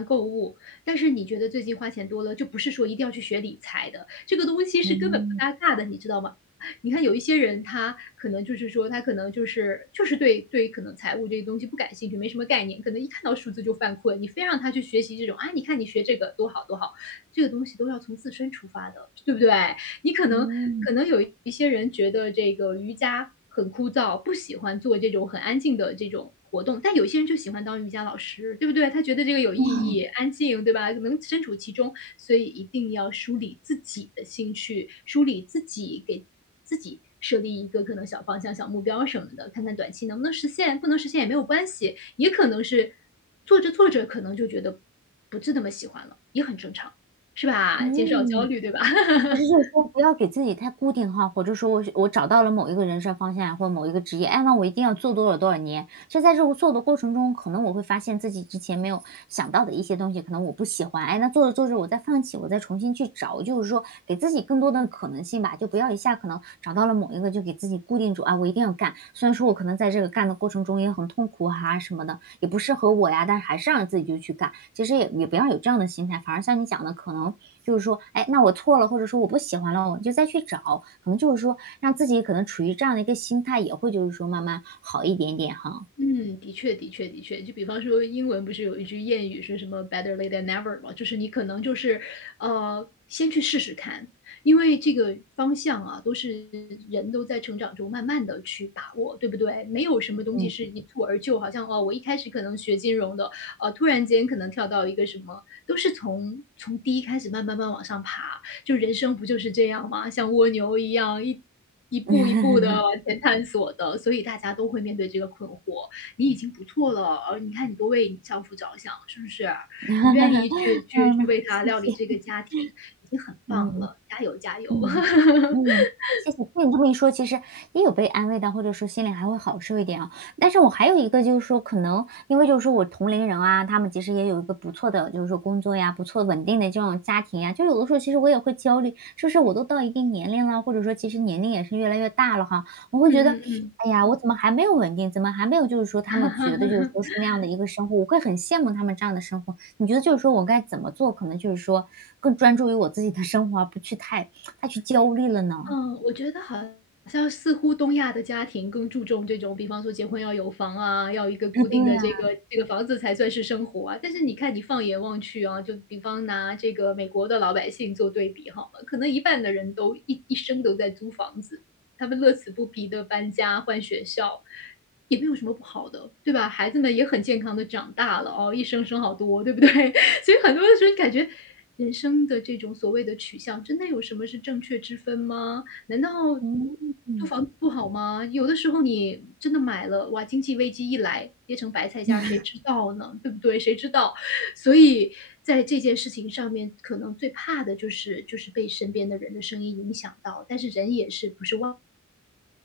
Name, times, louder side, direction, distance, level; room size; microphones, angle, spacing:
voice 1, 0.0-6.3 6.6-36.2 36.7-37.0 37.2-42.9 43.5-44.8 45.3-46.1 46.3-46.9 47.4-49.4 86.0-111.4 111.9-126.2 143.0-143.7 146.1-147.4 155.7-156.8 157.1-171.4 172.0-174.7 175.1-181.5 181.8-186.4 187.2-192.4 192.6-201.7, left 3 dB, 55° left, 0.6 m, -25 dB
voice 2, 4.8-5.4 20.3-20.9 29.6-29.9 47.8-48.5 49.3-77.3 77.7-80.8 81.1-85.9 100.3-100.5 112.1-112.8 119.8-121.3 121.9-122.0 122.5-122.7 123.5-123.9 124.7-125.0 125.5-125.8 126.6-143.3 143.8-151.8 152.2-155.8 161.5-162.2 186.4-187.3 192.1-192.4, right 6 dB, 45° right, 0.4 m, -23 dB
3.1 x 2.4 x 3.4 m
head